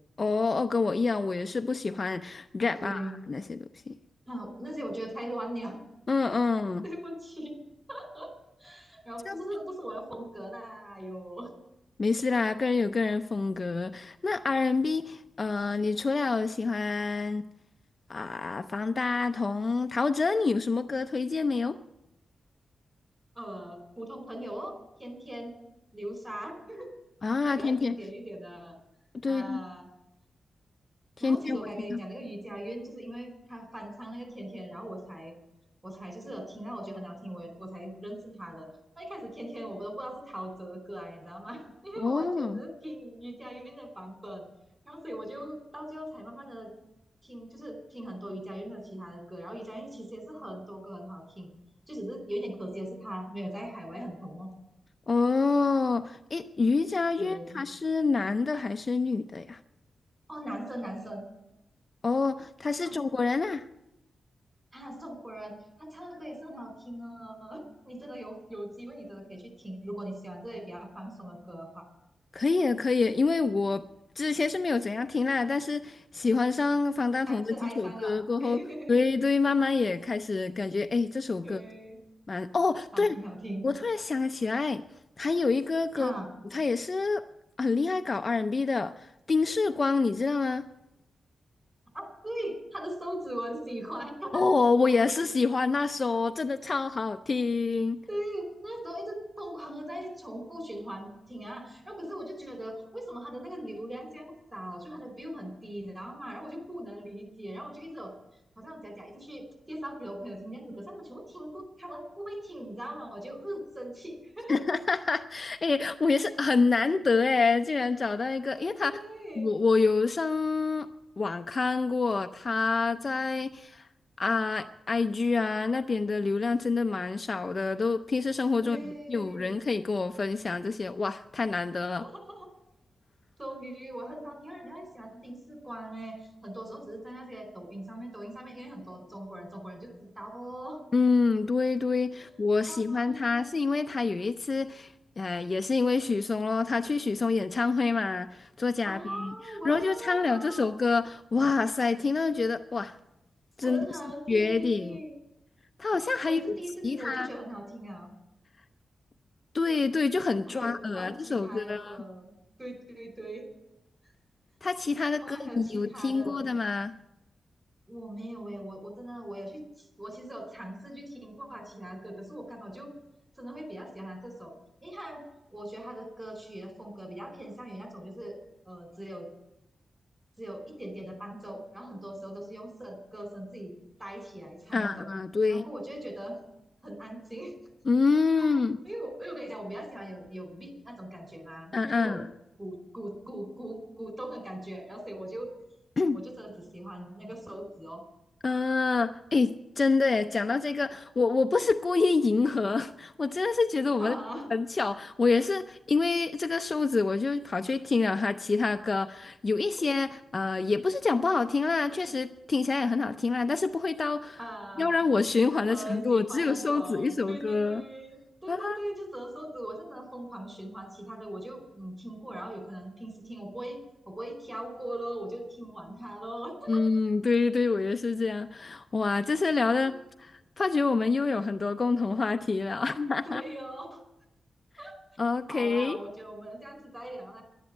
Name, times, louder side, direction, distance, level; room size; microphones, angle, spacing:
voice 1, 0.2-4.0 6.1-6.8 9.3-9.4 12.0-17.5 18.1-21.8 27.2-27.9 29.2-29.6 31.2-31.6 31.9-32.0 42.0-42.6 55.1-59.6 62.0-63.6 72.3-73.9 74.2-78.6 78.9-81.6 82.3-83.2 83.6-84.8 85.2-86.1 86.5-87.2 87.6-90.7 94.3-98.0 114.5-118.9 119.4-123.9 124.2-132.1 140.9-149.3 149.6-153.0 153.6-153.9 154.3-155.0 155.8-156.6 156.8-157.3 159.5-162.0 164.6-166.9 184.7-185.6 187.9-188.8 191.7-192.3 196.0-196.2 198.4-204.1 204.5-214.4 214.8-217.8 218.5-218.8 226.7-229.9 230.2-233.4 235.2-236.0, left 4 dB, 40° left, 0.5 m, -27 dB
voice 2, 2.8-3.1 4.3-5.8 6.8-7.5 7.9-8.3 8.6-11.5 23.3-25.5 25.9-26.9 27.5-28.8 29.3-29.9 31.2-35.3 35.8-38.7 38.9-44.4 44.9-46.7 47.2-51.5 51.9-54.5 57.2-57.6 60.3-61.3 62.8-62.9 64.7-71.8 77.3-79.0 81.4-82.0 82.9-83.7 85.9-86.3 91.9-94.5 96.7-96.8 98.1-108.1 108.6-114.6 116.1-116.3 118.8-119.5 128.6-129.6 132.0-132.5 133.4-140.8 142.2-142.3 142.7-143.5 148.8-150.7 153.6-155.2 156.2-158.1 160.5-163.4 164.0-164.1 165.2-166.5 167.9-172.9 173.4-174.5 174.8-175.2 175.5-178.4 178.6-179.3 180.4-183.7 184.0-185.1 185.5-186.4 186.8-187.5 188.4-188.5 188.8-192.2 192.6-195.5 196.1-198.0 204.0-204.5 214.4-215.0 215.7-226.8 229.7-230.0 233.3-234.0 234.8-235.0 235.5-237.4, right 1 dB, 15° right, 4.4 m, -40 dB
11.5 x 10.0 x 8.5 m
wide cardioid pair, 105°, 0 cm